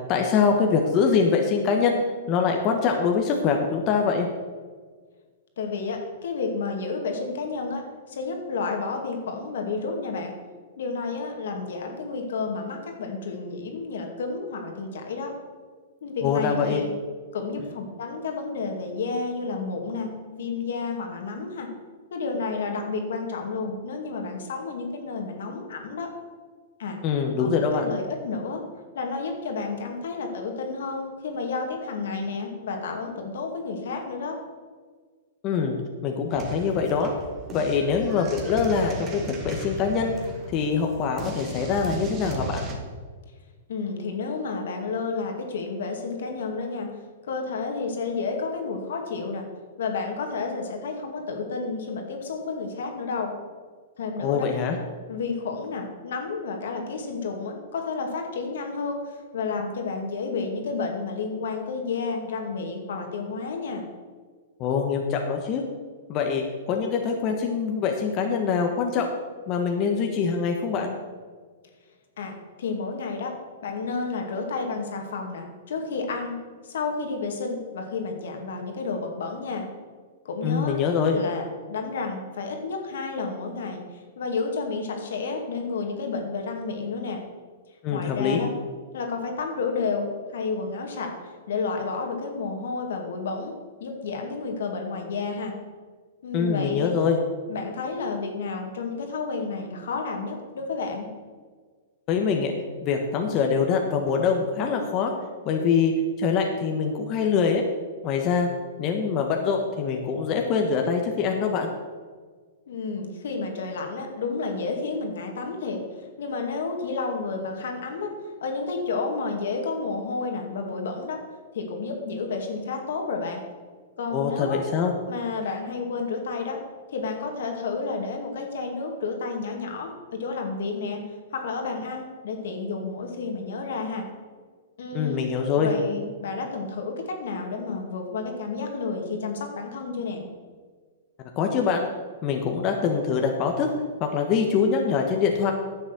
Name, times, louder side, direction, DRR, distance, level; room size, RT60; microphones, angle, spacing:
voice 1, 0.1-2.0 2.3-4.3 16.2-16.8 27.0-27.9 35.4-35.8 36.0-37.1 37.5-40.1 40.5-42.6 54.2-54.8 64.6-65.6 66.1-69.1 69.5-70.9 80.4-81.2 87.8-88.4 96.3-97.2 102.1-102.5 102.8-105.1 105.4-105.9 106.2-107.6 108.0-108.5 108.8-111.7 124.1-124.9 134.9-135.7 141.4-141.9 142.2-143.7 144.0-145.5, left 6 dB, 35° left, 2 dB, 1.3 m, -24 dB
voice 2, 5.6-7.8 8.1-10.3 10.8-15.3 16.0-16.8 17.3-21.7 22.1-26.1 26.8-27.0 27.4-28.6 28.9-34.4 43.7-46.9 47.2-49.5 49.8-53.3 54.0-54.4 55.1-63.8 72.2-73.3 73.6-76.4 76.6-79.6 80.2-80.8 81.1-87.2 87.9-88.5 88.9-91.1 91.5-93.5 93.8-95.5 96.2-96.9 97.5-101.1 112.7-115.8 116.2-118.1 118.4-121.2 121.5-123.4 124.0-124.6 125.1-126.6 126.9-131.0 131.3-134.0 134.8-135.2 135.6-140.2, left 4 dB, 75° left, 3 dB, 2.4 m, -31 dB
sound 1, 36.3-42.7, right 2 dB, 30° right, 2.1 m, -36 dB
10.5 x 7.2 x 6.8 m, 1.5 s
hypercardioid pair, 135°, 0 cm